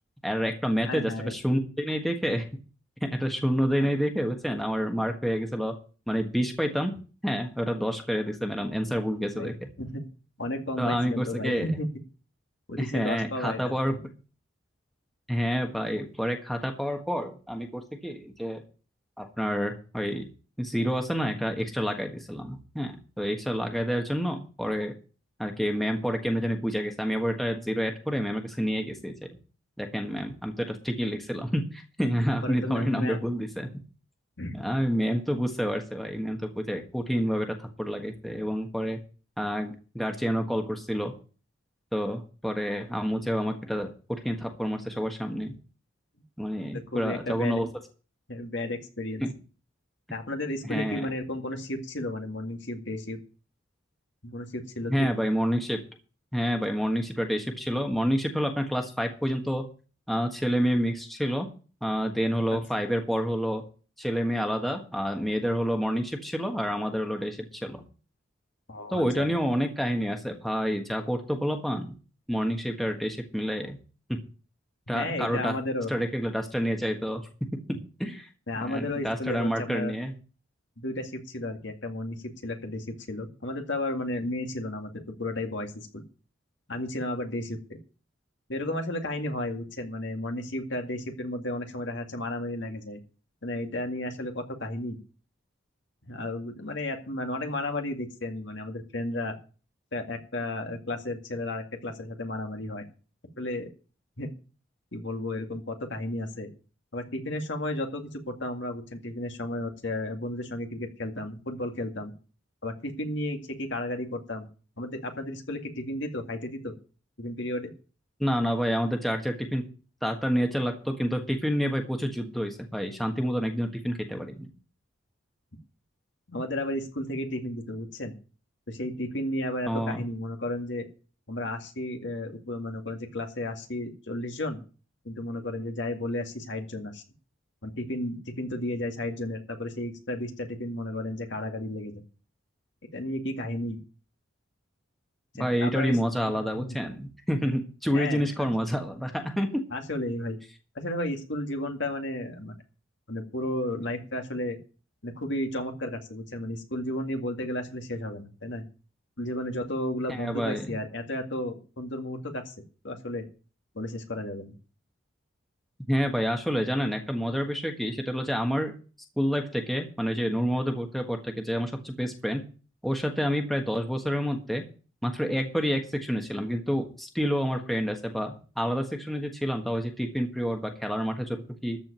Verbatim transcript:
আর একটা ম্যাথে জাস্ট হ্যাঁ, একটা শূন্য দেই নাই দেখে, একটা শূন্য দেই নাই দেখে বুঝছেন আমার মার্ক হয়ে গেছিল, মানে বিশ পাইতাম, হ্যাঁ ওটা দশ করে দিচ্ছে ম্যাডাম, অ্যান্সার ভুল গেছে দেখে। অনেক কম তো আমি পাইছিলেন তো করছি কি, ভাই, পঁচিশে দশ হ্যাঁ পাওয়া খাতা এটা। পাওয়ার, হ্যাঁ ভাই পরে খাতা পাওয়ার পর আমি করছি কি যে আপনার ওই জিরো আছে না, একটা এক্সট্রা লাগাই দিয়েছিলাম। হ্যাঁ তো এক্সট্রা লাগাই দেওয়ার জন্য পরে আর কি ম্যাম পরে কেমনে জানি বুঝা গেছে, আমি আবার এটা জিরো অ্যাড করে ম্যামের কাছে নিয়ে গেছি যে দেখেন ম্যাম আমি তো এটা ঠিকই লিখছিলাম, পরে আপনি তো ধরেন আমরা ম্যাম, ভুল দিছেন। আমি ম্যাম তো বুঝতে পারছে ভাই, ম্যাম তো বুঝে কঠিন ভাবে এটা থাপ্পড় লাগাইছে, এবং পরে আহ গার্জিয়ানও কল করছিল। তো পরে আম্মু চেয়েও আমাকে একটা কঠিন থাপ্পড় মারছে সবার সামনে, মানে খুবই পুরা একটা জঘন্য ব্যাড অবস্থা ছিল। Bad experience. আপনাদের স্কুলে কি হ্যাঁ, মানে এরকম কোনো শিফট ছিল, মানে মর্নিং শিফট, ডে শিফট, কোনো শিফট ছিল কি? হ্যাঁ ভাই মর্নিং শিফট, হ্যাঁ ভাই মর্নিং শিফট আর ডে শিফট ছিল। মর্নিং শিফট হলো আপনার ক্লাস ফাইভ পর্যন্ত আহ, ছেলে মেয়ে মিক্সড ছিল। দেন হলো আচ্ছা, ফাইভের পর হলো ছেলে মেয়ে আলাদা, আর মেয়েদের হলো মর্নিং শিফট ছিল আর আমাদের হলো ডে শিফট ছিল। ও তো আচ্ছা। ওইটা নিয়েও অনেক কাহিনী আছে ভাই, যা করতো পোলাপান মর্নিং শিফট আর ডে শিফট মিলে। হুম, ডা- হ্যাঁ, কারো এটা আমাদেরও। ডাস্টার রেখে গেলে ডাস্টার নিয়ে চাইতো, হ্যাঁ, আমাদেরও স্কুলে ডাস্টার আর হচ্ছে মার্কার আপনার নিয়ে। দুইটা শিফট ছিল আর কি, একটা মর্নিং শিফট ছিল, একটা ডে শিফট ছিল। আমাদের তো আবার মানে মেয়ে ছিল না, আমাদের তো পুরোটাই বয়েজ স্কুল। আমি ছিলাম আবার ডে শিফটে। এরকম আসলে কাহিনী হয় বুঝছেন, মানে মর্নিং শিফট আর ডে শিফটের মধ্যে অনেক সময় দেখা যাচ্ছে মারামারি লাগে যায়। মানে এটা নিয়ে আসলে কত কাহিনী। আর মানে এত- মানে অনেক মারামারি দেখছি আমি, মানে আমাদের ফ্রেন্ডরা একটা ক্লাসের ছেলেরা আরেকটা ক্লাসের সাথে মারামারি হয় আসলে। কি বলবো, এরকম কত কাহিনী আছে। আবার টিফিনের সময় যত কিছু করতাম আমরা বুঝছেন, টিফিনের সময় হচ্ছে বন্ধুদের সঙ্গে ক্রিকেট খেলতাম, ফুটবল খেলতাম। আবার টিফিন নিয়ে সে কি কাড়াকাড়ি করতাম। আমাদের আপনাদের স্কুলে কি টিফিন দিত, খাইতে দিত টিফিন পিরিয়ডে? না না ভাই, আমাদের চার চার টিফিন তাড়াতাড়ি নিয়ে চা লাগতো, কিন্তু টিফিন নিয়ে ভাই প্রচুর যুদ্ধ হয়েছে ভাই, শান্তি মতন একদিন টিফিন খেতে পারিনি। আমাদের আবার স্কুল থেকে টিফিন দিত বুঝছেন। তো সেই টিফিন নিয়ে আবার এত ও, কাহিনী, মনে করেন যে আমরা আসি, আহ, উপর মনে করেন যে ক্লাসে আসি চল্লিশ জন, কিন্তু মনে করেন যে যাই বলে আসি ষাট জন আসি। মানে টিফিন টিফিন তো দিয়ে যায় ষাট জনের, তারপরে সেই এক্সট্রা বিশটা টিফিন মনে করেন যে কাড়াকাড়ি লেগে যায়। এটা নিয়ে কি কাহিনী বুঝছেন? ভাই তারপরে এটারই মজা আলাদা বুঝছেন, চুরি হ্যাঁ, জিনিস খাওয়ার মজা আলাদা। আসলে ভাই, আসলে ভাই স্কুল জীবনটা মানে মানে মানে পুরো লাইফটা আসলে মানে খুবই চমৎকার কাটছে বুঝছেন। মানে স্কুল জীবন নিয়ে বলতে গেলে আসলে শেষ হবে না, তাই না? স্কুল জীবনে যতগুলা হ্যাঁ বন্ধু ভাই, পাইছি আর এত এত সুন্দর মুহূর্ত কাটছে, তো আসলে বলে শেষ করা যাবে না। হ্যাঁ ভাই আসলে জানেন একটা মজার বিষয় কি, সেটা হলো যে আমার স্কুল লাইফ থেকে মানে যে নূর মোহাম্মদে ভর্তি হওয়ার পর থেকে যে আমার সবচেয়ে বেস্ট ফ্রেন্ড, ওর সাথে আমি প্রায় দশ বছরের মধ্যে মাত্র একবারই এক সেকশনে ছিলাম, কিন্তু স্টিলও আমার ফ্রেন্ড আছে। বা আলাদা সেকশনে যে ছিলাম তাও ওই যে টিফিন পিরিয়ড বা খেলার মাঠে যতটুকু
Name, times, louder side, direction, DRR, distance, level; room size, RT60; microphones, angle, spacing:
voice 1, 0.2-2.4 3.0-5.7 6.1-6.9 7.2-9.5 10.8-11.8 12.8-13.9 15.3-18.6 19.2-20.3 20.6-24.9 25.4-29.1 29.8-33.7 34.5-39.0 39.4-41.1 41.9-45.5 46.4-47.7 49.2-49.3 50.6-51.1 54.9-55.8 56.3-59.6 60.1-61.5 61.8-63.6 64.0-67.8 68.9-71.9 72.3-73.8 74.1-74.2 74.9-75.5 75.9-77.2 78.0-78.3 78.6-80.1 118.2-119.6 120.0-124.5 129.7-130.0 145.4-149.6 160.1-160.7 165.9-168.7 169.2-172.4 172.8-174.6 175.0-181.8, equal, ahead, 3 dB, 1.5 m, -28 dB
voice 2, 0.9-1.3 3.8-4.0 9.3-10.1 10.4-11.9 12.7-13.7 32.4-33.3 34.4-34.6 46.7-47.6 48.3-49.2 50.1-53.2 54.2-55.1 62.5-62.6 68.7-69.3 74.9-75.9 78.5-80.0 80.8-84.9 85.2-86.0 86.7-87.8 88.5-93.0 93.4-95.0 96.0-99.4 99.9-102.9 103.4-103.7 104.2-104.3 104.9-106.5 106.9-112.1 112.6-114.5 114.8-116.7 117.2-117.7 126.3-128.1 128.7-130.8 131.3-134.6 135.0-137.0 137.6-141.9 142.9-143.8 145.3-146.0 146.5-146.6 147.9-148.5 149.7-150.4 150.8-152.5 153.1-154.6 155.0-158.6 159.2-162.5 162.8-163.2 163.7-164.5, left 1 dB, 60° left, 4 dB, 2.2 m, -33 dB
13.5 x 5.1 x 9.1 m, 0.36 s
head